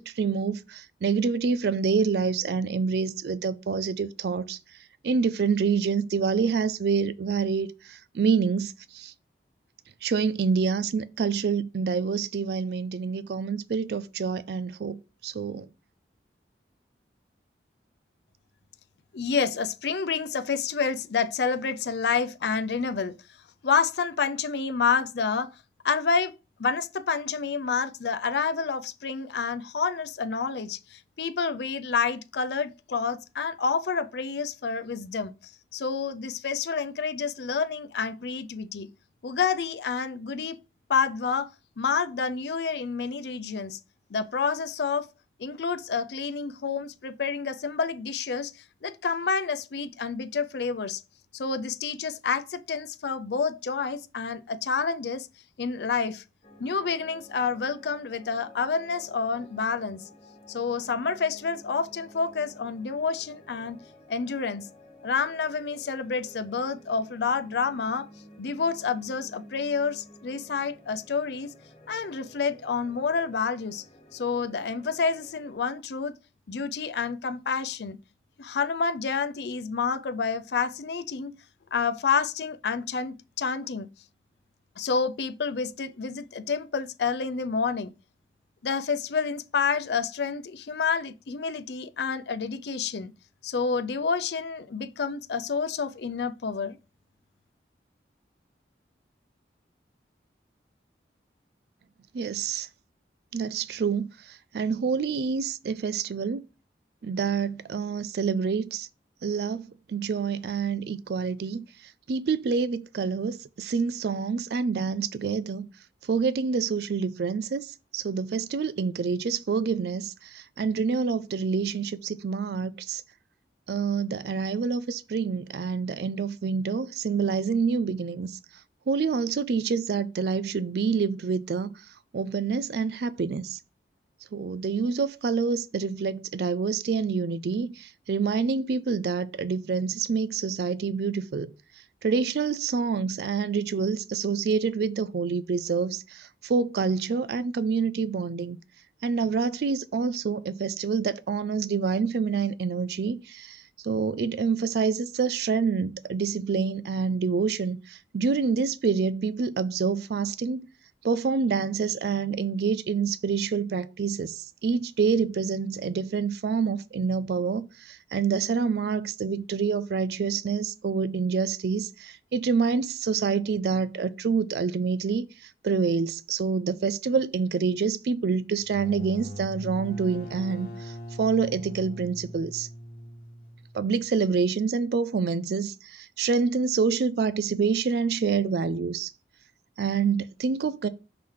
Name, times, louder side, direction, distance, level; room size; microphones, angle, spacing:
voice 1, 0.0-4.6 5.0-9.1 10.0-15.7 102.1-102.7 103.3-106.4 107.0-108.9 109.2-111.6 112.1-115.7 116.1-123.0 123.7-128.4 128.9-131.7 132.1-133.6 134.3-141.5 142.0-148.6 149.0-160.7 161.0-182.7 183.7-189.1 189.8-190.9, right 5 dB, 65° right, 0.4 m, -27 dB
voice 2, 19.1-23.1 23.6-25.5 25.8-26.3 26.6-35.3 35.7-38.9 39.2-40.6 40.9-41.5 41.8-43.8 44.1-45.1 45.4-48.5 48.8-51.0 51.3-55.3 55.6-56.2 56.6-60.0 60.5-63.8 64.1-64.7 65.0-68.1 68.4-71.5 71.9-73.8 74.1-76.1 76.5-78.0 78.4-81.3 81.7-83.9 84.8-87.9 88.6-93.1 93.4-96.8, left 5 dB, 70° left, 0.5 m, -28 dB
sound 1, 56.4-75.6, left 1 dB, 30° left, 1.3 m, -52 dB
sound 2, 178.6-184.1, equal, 50° left, 1.1 m, -41 dB
5.8 x 3.2 x 5.5 m
head